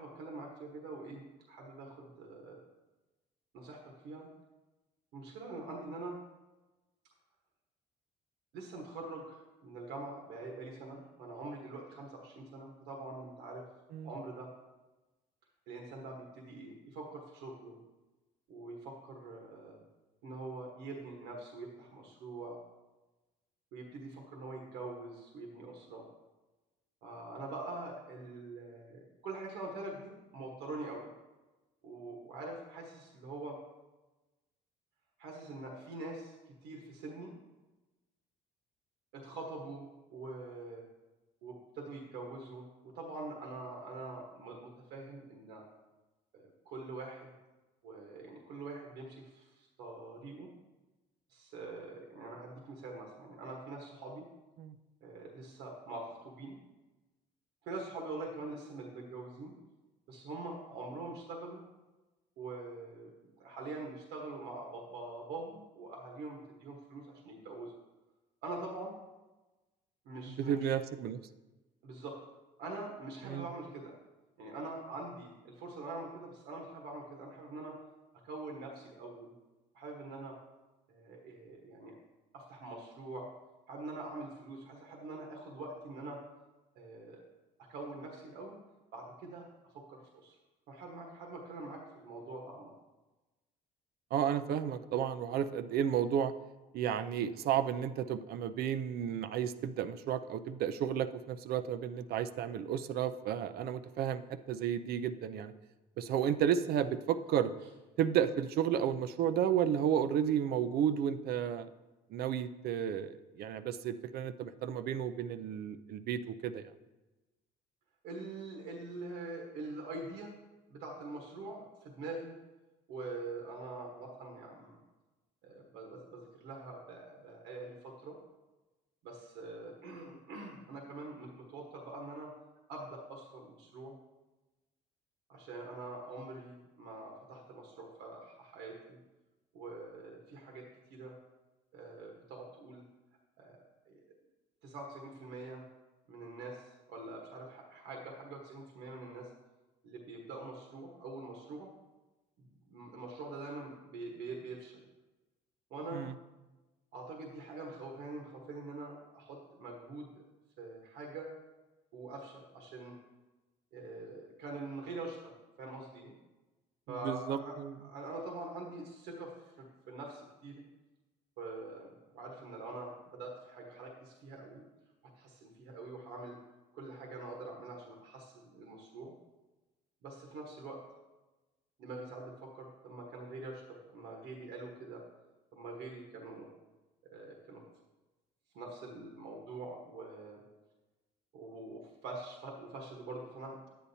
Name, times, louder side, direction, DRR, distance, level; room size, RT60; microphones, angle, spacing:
voice 1, 0.0-2.6 3.5-4.3 5.1-6.2 8.5-13.6 14.0-14.5 15.7-17.8 18.5-19.8 20.2-22.6 23.7-26.1 27.0-31.1 31.8-33.6 35.2-37.3 39.1-40.8 41.4-45.6 46.3-47.3 47.8-50.5 51.3-54.2 55.0-56.6 57.6-59.5 60.1-61.6 62.4-67.7 68.4-68.9 70.0-70.5 71.8-72.2 72.6-73.9 74.4-77.8 78.2-79.3 79.7-80.4 80.9-81.9 82.3-83.3 83.7-86.2 86.7-87.2 87.7-88.6 88.9-89.5 89.7-90.3 90.7-92.7 118.0-120.3 120.7-122.3 122.9-124.8 125.4-128.2 129.0-132.3 132.7-134.0 135.3-139.0 139.5-141.1 141.7-142.8 143.4-143.6 143.9-144.0 144.6-145.7 146.1-149.3 149.8-151.7 152.7-154.8 155.7-156.0 156.9-160.2 160.6-161.3 161.9-162.9 163.7-165.3 165.6-166.2 166.9-167.6 167.8-170.6 171.4-174.6 175.1-176.4 176.7-179.1 180.0-180.8 181.8-185.0 185.5-186.5 187.1-187.6 188.5-190.4 191.3-193.6, right 2 dB, 85° right, 0 dB, 1.3 m, -45 dB
voice 2, 70.4-71.2 73.2-73.5 94.1-96.3 96.7-105.5 106.0-107.5 108.0-111.7 112.1-116.6 155.9-156.2 167.0-167.7, right 9 dB, 65° right, 10 dB, 0.5 m, -32 dB
10.0 x 8.4 x 2.8 m, 1.1 s
cardioid pair, 110°, 17 cm